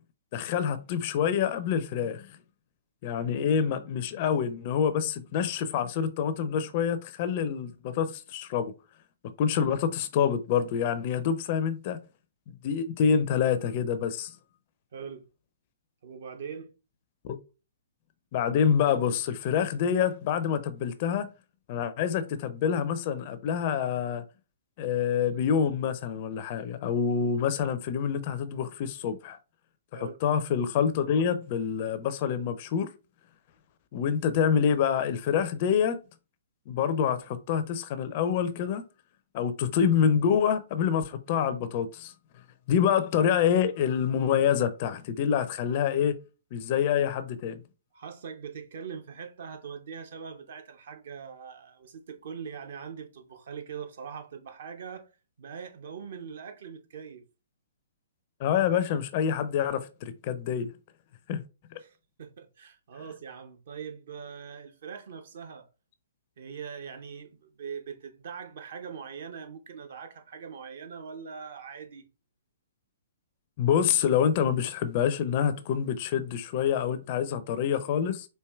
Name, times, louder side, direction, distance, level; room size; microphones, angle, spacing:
voice 1, 0.3-2.3 3.0-8.7 9.4-12.0 12.6-14.3 17.3-17.4 18.3-21.3 21.7-24.2 24.8-29.4 29.9-32.9 33.9-36.0 36.7-38.8 39.3-42.1 42.7-46.2 46.5-47.6 58.4-60.7 61.3-61.4 73.6-78.3, left 8 dB, 40° left, 0.4 m, -26 dB
voice 2, 14.9-15.3 16.0-16.7 29.9-30.2 47.9-55.1 55.4-57.2 61.8-65.7 66.4-72.0, right 6 dB, 60° right, 0.7 m, -42 dB
4.5 x 2.7 x 2.3 m
figure-of-eight pair, 125°, 0 cm